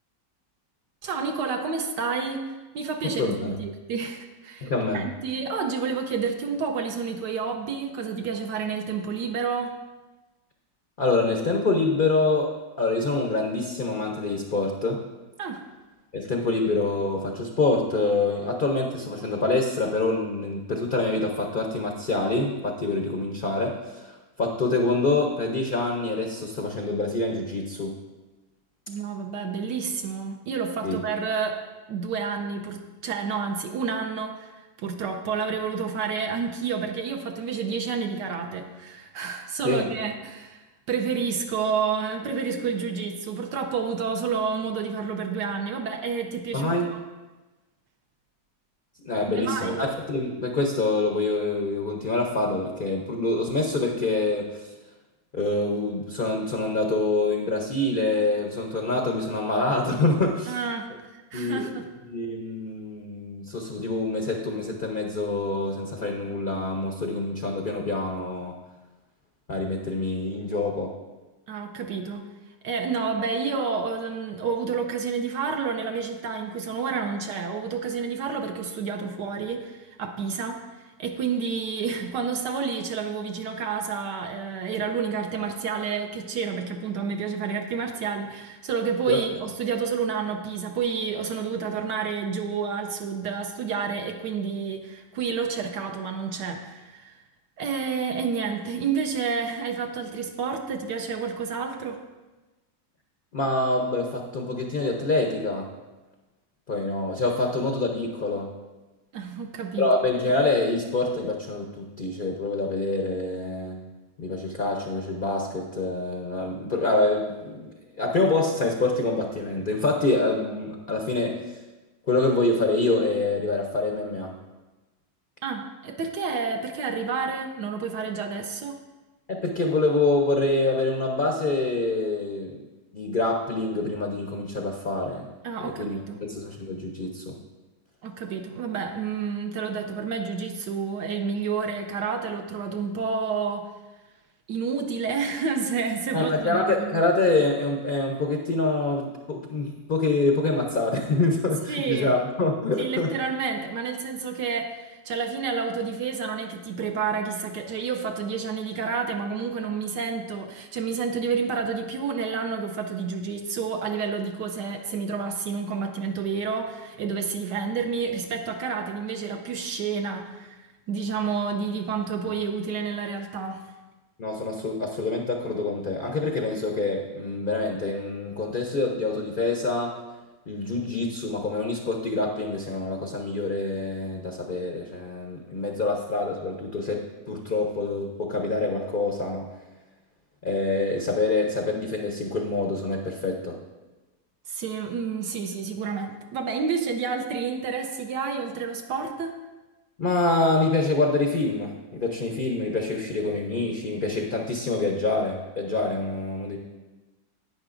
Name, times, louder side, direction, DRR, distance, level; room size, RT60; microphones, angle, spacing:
voice 1, 1.0-2.5 2.7-9.7 15.4-15.6 28.9-31.6 31.9-47.0 49.2-49.8 60.5-60.9 61.1-61.8 71.5-72.3 72.6-97.2 97.6-102.0 109.1-109.9 125.4-128.8 135.4-136.2 138.0-143.7 144.5-147.0 151.7-152.1 152.8-170.6 170.9-173.6 194.5-199.4, right 5 dB, 75° right, 4 dB, 1.3 m, -29 dB
voice 2, 3.0-3.6 4.6-5.0 11.0-15.0 16.1-27.9 30.8-31.0 39.6-39.8 46.5-46.9 49.0-54.7 55.3-60.6 61.3-61.7 62.1-68.5 69.5-70.9 89.1-89.2 103.3-105.7 106.7-108.5 109.8-113.8 114.2-121.6 122.1-124.3 129.3-132.6 132.9-135.3 135.6-137.4 146.1-153.1 174.2-180.0 180.5-189.4 190.4-193.6 200.0-206.6, left 2 dB, 60° left, 1 dB, 0.5 m, -26 dB
10.5 x 8.9 x 2.5 m, 1.2 s
omnidirectional pair, 1.9 m